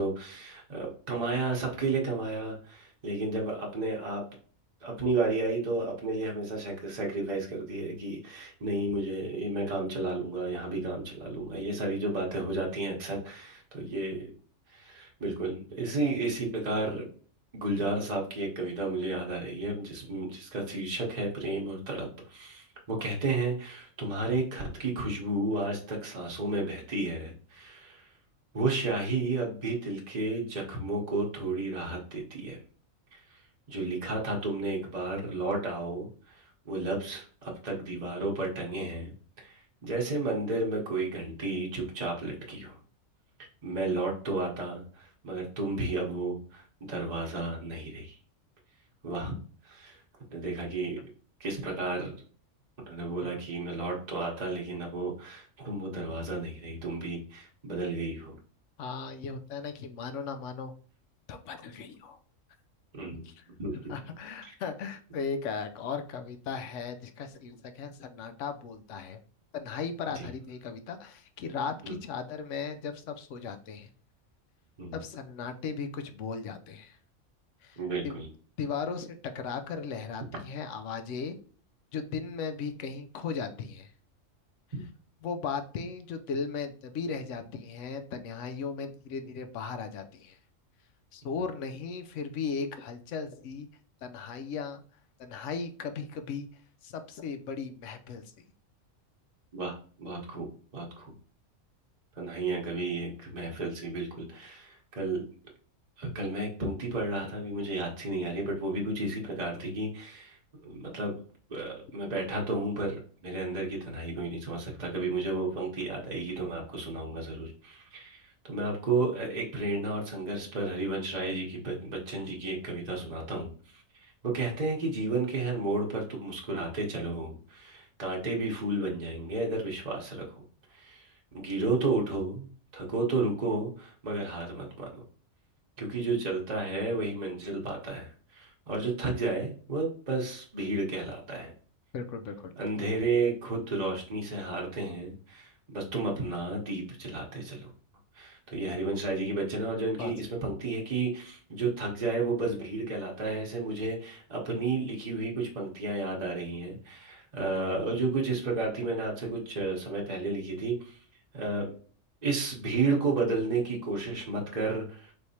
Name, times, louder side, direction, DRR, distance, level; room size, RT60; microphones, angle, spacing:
voice 1, 0.0-4.2 4.8-14.3 14.7-17.1 17.5-28.1 28.5-32.6 33.1-33.4 33.7-39.1 39.4-42.8 43.6-48.2 49.0-49.4 49.6-50.0 50.3-51.0 51.4-52.1 52.9-58.4 62.9-63.3 63.6-63.9 64.4-64.5 70.1-70.3 71.8-71.9 74.8-75.0 77.8-78.3 84.7-84.8 99.5-101.1 102.2-105.2 106.0-110.4 110.6-111.2 111.5-130.4 130.7-132.5 132.7-134.9 135.8-141.5 142.6-147.7 148.1-161.0 161.3-161.7 162.2-165.1, right 2 dB, 35° right, -2 dB, 0.9 m, -32 dB
voice 2, 58.8-60.7 61.3-62.2 63.2-63.4 63.9-69.2 69.5-73.9 74.9-77.0 77.6-77.8 78.0-78.2 78.6-81.4 81.9-83.9 85.2-90.4 91.1-93.7 94.0-94.8 95.2-96.5 96.8-98.3 141.9-142.5 150.0-150.1, left 5 dB, 70° left, 7 dB, 0.9 m, -37 dB
4.6 x 3.3 x 2.7 m, 0.43 s
omnidirectional pair, 1.4 m